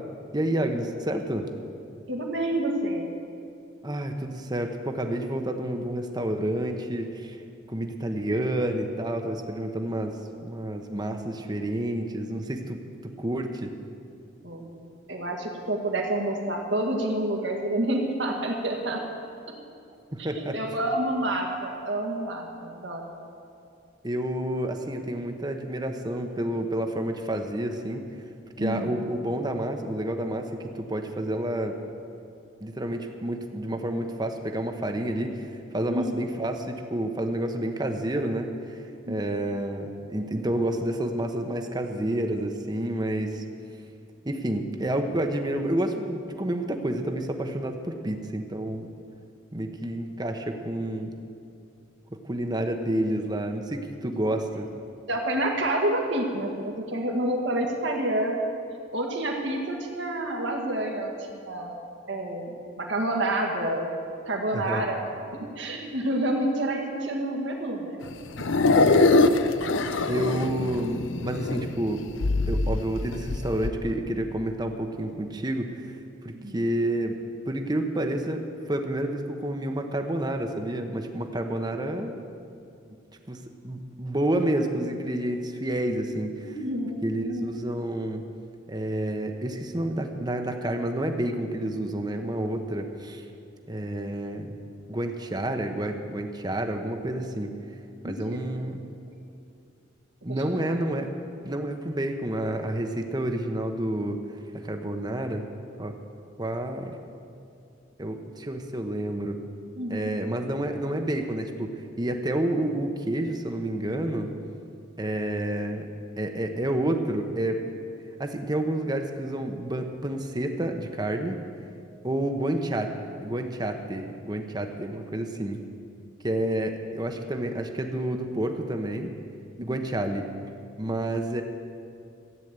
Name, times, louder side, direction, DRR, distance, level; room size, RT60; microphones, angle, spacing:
voice 1, 0.3-1.5 3.8-7.4 7.7-13.7 20.1-20.6 24.0-28.0 28.6-31.8 32.6-38.8 39.1-43.4 44.2-48.9 49.5-51.2 52.1-54.7 64.5-64.8 70.1-72.0 72.5-75.9 76.2-77.2 77.5-82.3 83.3-86.5 87.0-88.2 88.7-93.2 93.7-94.5 94.9-97.5 98.0-98.8 100.2-101.1 101.4-104.2 104.6-105.5 105.8-106.0 106.4-107.0 108.0-109.4 109.9-114.3 115.0-115.9 116.2-117.6 118.2-121.4 122.0-125.6 126.2-129.1 129.6-130.3 130.8-131.4, right 1 dB, 20° right, 5 dB, 1.0 m, -29 dB
voice 2, 2.1-3.1 14.4-14.7 15.1-19.0 20.3-23.0 28.6-29.0 35.9-36.1 39.1-39.3 55.1-58.4 58.9-61.8 62.1-63.9 64.3-65.0 65.6-68.0 69.9-70.0 76.3-76.6 86.4-87.4 98.0-98.4 100.3-100.8 109.7-110.1 129.6-129.8, right 1 dB, 65° right, 1 dB, 1.9 m, -28 dB
sound 1, 68.0-71.8 72.1-73.7, left 3 dB, 75° left, 0.7 m, -23 dB
14.0 x 9.3 x 8.2 m, 2.5 s
head